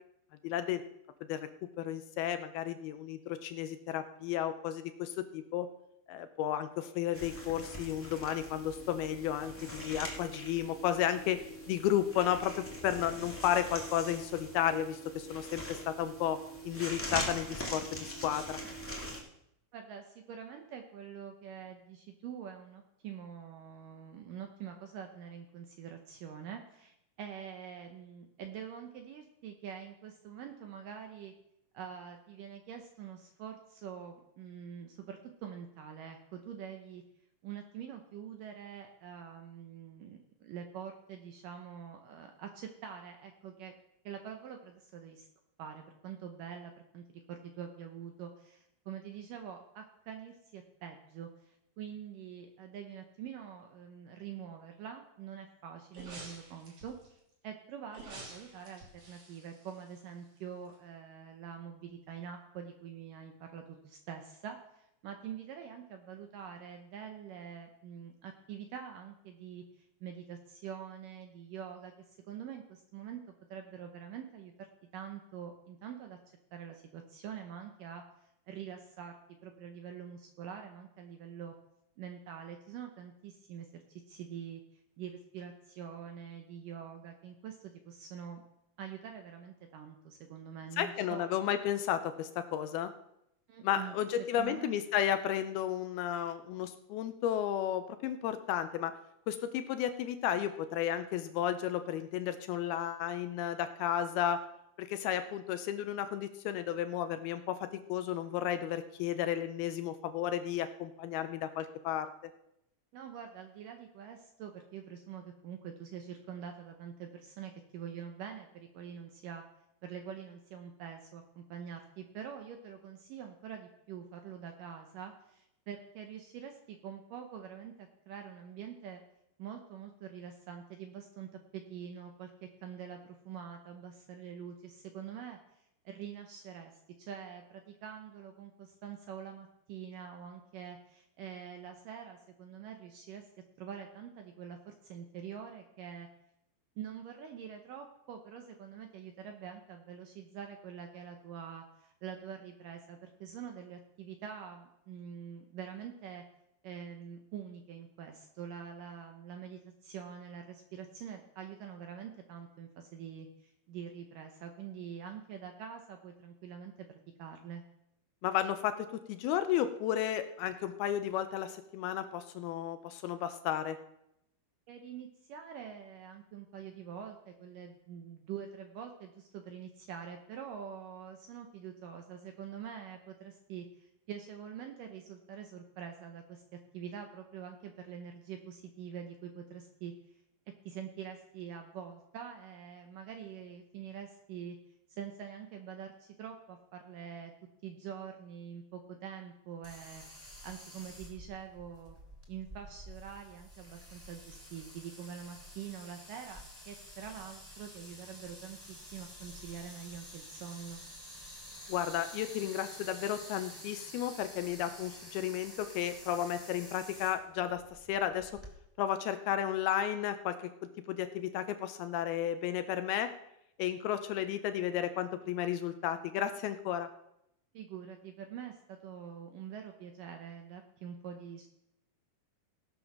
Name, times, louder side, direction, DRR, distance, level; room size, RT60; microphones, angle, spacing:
voice 1, 0.4-0.8 1.3-1.5 1.8-5.7 6.1-16.4 16.7-18.6 90.8-92.9 93.6-98.9 99.3-104.4 104.8-112.1 168.2-173.8 211.7-218.4 218.8-220.5 220.9-223.1 223.6-226.9, left 11 dB, 80° left, 9 dB, 2.4 m, -33 dB
sound 1, 7.1-19.2, equal, 10° left, 0.5 m, -42 dB
voice 2, 19.7-31.3 31.7-37.0 37.4-43.7 44.1-45.3 45.6-71.9 72.3-73.2 73.5-74.7 74.9-76.2 76.5-78.0 78.5-79.2 79.4-81.5 82.0-83.8 84.1-84.6 85.0-88.4 88.8-91.3 93.5-94.8 112.9-119.4 119.8-129.0 129.4-135.4 135.9-136.7 137.0-143.3 143.6-146.1 146.8-156.2 156.6-167.6 174.7-186.4 186.7-189.9 190.7-194.6 194.9-197.3 197.6-202.0 202.3-210.8 227.5-231.5, right 8 dB, 75° right, 5 dB, 2.1 m, -45 dB
sound 2, 55.9-57.1 57.9-60.4 60.7-60.8, right 2 dB, 55° right, 4.2 m, -50 dB
sound 3, 199.6-218.6, equal, 5° right, 2.2 m, -50 dB
17.0 x 7.0 x 5.9 m, 0.81 s
omnidirectional pair, 4.7 m